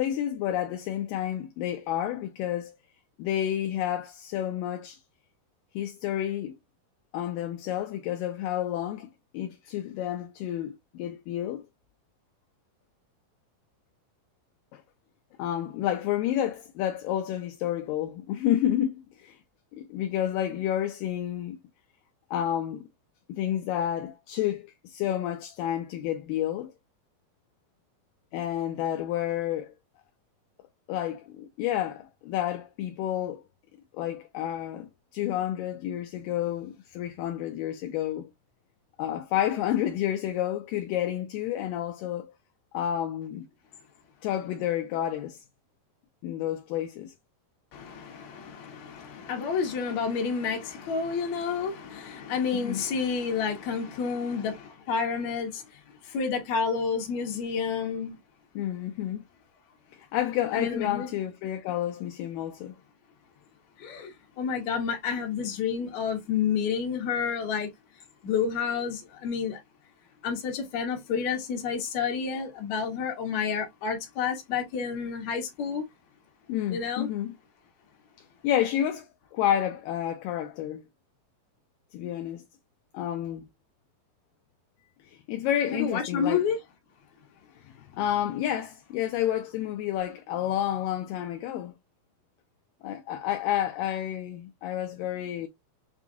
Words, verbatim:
places, but at the same time they are, because they have so much history on themselves because of how long it took them to get built. Um, like for me, that's that's also historical because like you're seeing um, things that took so much time to get built and that were like, yeah, that people like uh two hundred years ago, three hundred years ago, uh five hundred years ago could get into, and also um talk with their goddess in those places. I've always dreamed about meeting Mexico, you know? I mean, see like Cancun, the pyramids, Frida Kahlo's museum. Hmm. I've go Have you I've gone ever? to Frida Kahlo's museum also. Oh my god, my, I have this dream of meeting her, like Blue House. I mean, I'm such a fan of Frida since I studied about her on my ar- arts class back in high school, you know? Mm-hmm. Yeah, she was quite a, a character, to be honest. Um, it's very Have you watched her interesting. Like, movie? um, yes, yes, I watched the movie like a long, long time ago. I, I, I, I, I was very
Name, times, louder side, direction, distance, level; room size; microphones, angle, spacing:
voice 1, 0.0-2.8 3.2-5.0 5.8-6.6 7.1-11.7 14.7-14.8 15.4-19.4 19.7-21.6 22.3-22.9 23.3-26.7 28.3-29.7 30.9-33.4 33.9-38.3 39.0-42.3 42.7-43.5 44.2-45.4 46.2-47.1 52.5-52.8 58.6-59.3 59.9-62.8 76.5-77.3 78.4-80.8 81.9-82.4 82.9-83.5 85.0-86.4 87.6-91.7 92.8-95.5, left 11 dB, 80° left, 2.0 m, -30 dB
voice 2, 47.7-58.2 60.5-61.1 63.8-67.7 68.2-69.6 70.2-75.8 76.7-77.1 85.7-86.6, left 6 dB, 60° left, 2.1 m, -30 dB
6.8 x 2.3 x 2.6 m
omnidirectional pair, 4.3 m